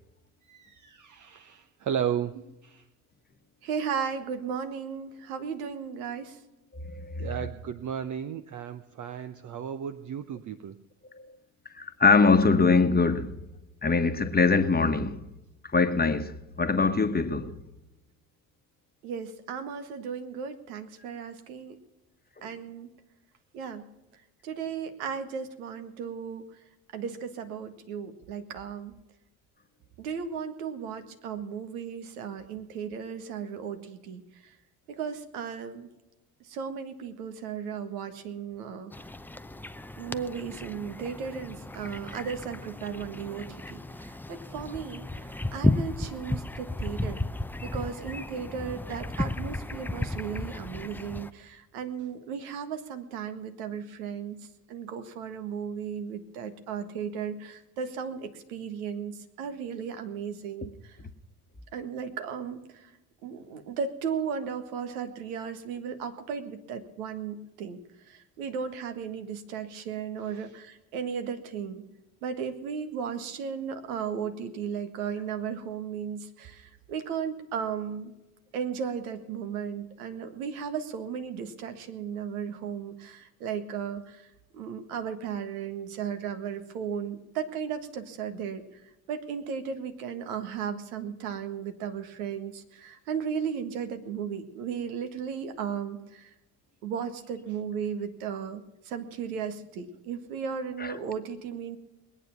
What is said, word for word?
Hello. Hey, hi, good morning. How are you doing, guys? Yeah, good morning. I'm fine. So, how about you two people? I'm also doing good. I mean, it's a pleasant morning. Quite nice. What about you people? Yes, I'm also doing good. Thanks for asking. And yeah, today I just want to uh, discuss about you. Like, um, do you want to watch uh, movies uh, in theaters or O T T? Because um, so many people are uh, watching uh, movies in theaters, uh, others are prepared only O T T. But for me, I will choose the theater because in theater that atmosphere was really amazing, and we have uh, some time with our friends and go for a movie with that uh, theater. The sound experience are really amazing, and like um the two and a half hours or three hours we will occupied with that one thing. We don't have any distraction or any other thing. But if we watch in uh, O T T, like uh, in our home, means we can't um, enjoy that moment, and we have uh, so many distraction in our home, like uh, mm, our parents or our phone. That kind of stuffs are there, but in theater, we can uh, have some time with our friends and really enjoy that movie. We literally um, watch that movie with uh, some curiosity. If we are in O T T, mean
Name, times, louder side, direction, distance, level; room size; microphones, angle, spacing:
voice 1, 0.5-2.8 7.2-10.8 70.3-70.5, right 8 dB, 40° right, 0.9 m, -34 dB
voice 2, 3.6-6.4 19.0-21.7 22.4-22.9 23.5-23.9 24.4-26.5 26.9-28.9 30.0-34.5 34.9-35.9 36.4-38.9 40.0-47.2 47.6-61.0 61.7-62.9 63.2-67.8 68.0-71.9 72.2-78.1 78.5-88.8 89.1-96.3 96.8-101.8, right 7 dB, 75° right, 1.7 m, -35 dB
voice 3, 6.7-7.3 11.1-11.3 11.7-13.4 13.8-15.2 15.7-17.6 100.8-100.9, left 4 dB, 20° left, 1.3 m, -23 dB
sound 1, 38.9-51.3, left 2 dB, 5° left, 0.6 m, -34 dB
21.0 x 9.2 x 6.0 m
hypercardioid pair, 55°, 44 cm